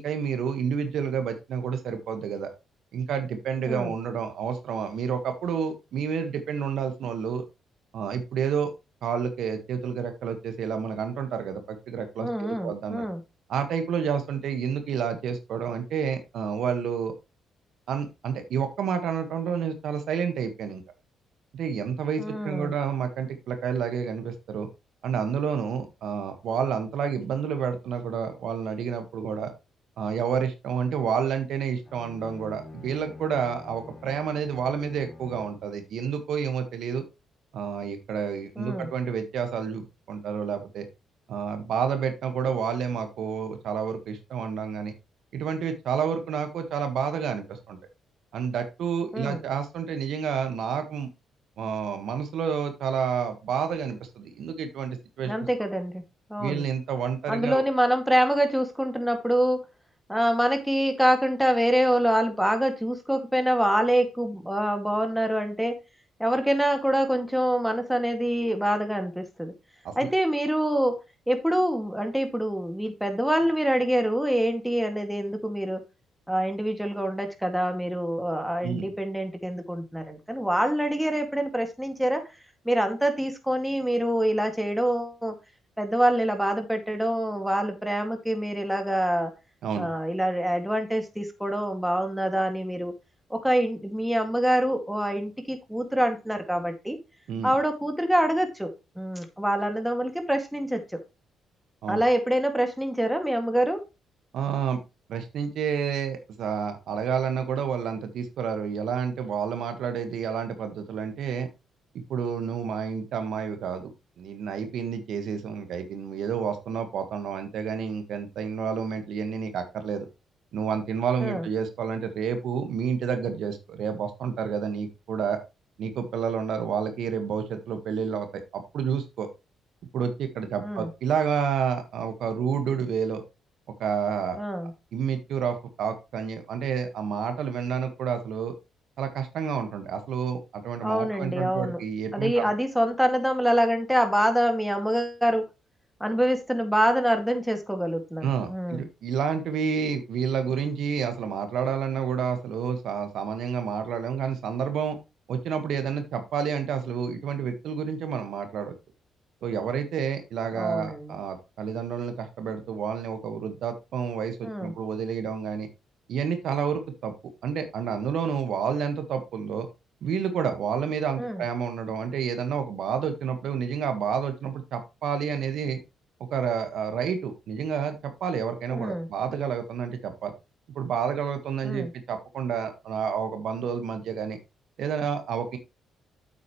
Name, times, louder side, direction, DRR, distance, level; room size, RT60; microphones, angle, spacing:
voice 1, 0.0-2.5 2.9-7.4 7.9-8.7 9.0-13.0 13.5-17.1 17.9-20.8 21.5-24.7 25.0-29.5 30.0-37.0 37.5-40.9 41.3-44.9 45.3-47.8 48.3-51.1 51.6-55.5 56.4-57.6 69.8-70.1 78.6-78.9 89.6-89.9 97.3-97.5 101.8-102.0 104.3-104.8 105.1-111.5 111.9-113.9 114.2-120.1 120.5-125.4 125.8-129.3 129.9-133.2 133.8-134.4 134.9-138.5 139.0-142.4 148.2-155.0 155.3-158.7 159.4-165.7 166.1-167.1 167.4-169.7 170.0-175.8 176.3-180.3 180.7-184.4 184.8-185.6, right 7 dB, 70° right, 8 dB, 1.6 m, -29 dB
voice 2, 12.2-13.2 22.2-22.7 38.6-38.9 49.1-49.4 55.2-56.0 56.3-56.6 57.3-59.7 60.1-65.8 66.2-69.5 70.0-71.0 71.3-75.8 76.3-82.2 82.6-85.3 85.8-89.3 89.8-92.9 93.3-97.0 97.4-101.0 101.9-103.8 121.2-121.5 130.6-130.9 134.3-134.7 140.8-141.8 142.1-145.5 146.0-148.9 160.5-161.2 164.4-164.7 171.2-171.4 178.7-179.1 181.6-181.9, right 1 dB, ahead, 5 dB, 2.2 m, -25 dB
Bowed string instrument, 31.8-35.6, left 3 dB, 35° left, 3.4 m, -45 dB
8.4 x 8.1 x 3.1 m, 0.26 s
cardioid pair, 90°, 0 cm